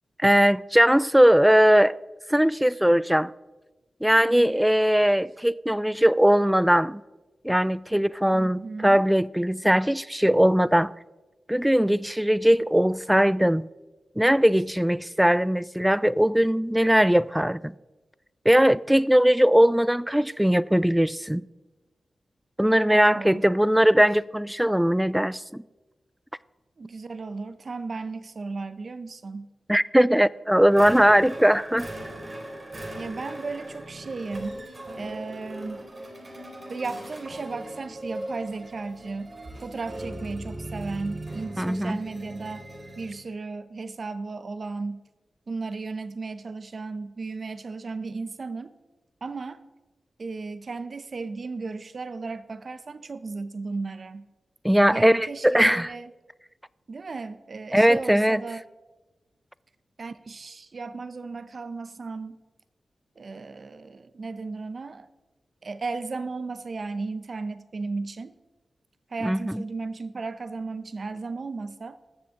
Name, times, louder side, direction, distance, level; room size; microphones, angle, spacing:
voice 1, 0.2-2.0 2.3-3.3 4.0-7.0 7.4-10.9 11.5-13.7 14.2-17.7 18.5-21.4 22.6-25.6 29.7-31.9 41.6-42.0 54.6-55.9 57.7-58.4 69.2-69.6, equal, 5° right, 0.3 m, -20 dB
voice 2, 4.2-4.7 8.3-9.0 22.9-23.3 26.8-29.5 33.0-34.6 35.0-35.9 36.7-42.6 43.0-45.0 45.5-48.7 49.2-49.6 50.2-54.3 54.9-56.1 56.9-58.6 60.0-62.4 63.2-65.1 65.6-68.3 69.1-72.0, right 3 dB, 55° right, 0.7 m, -35 dB
sound 1, 30.7-43.2, right 1 dB, 40° right, 3.6 m, -39 dB
20.0 x 6.9 x 3.7 m
cardioid pair, 50°, 0 cm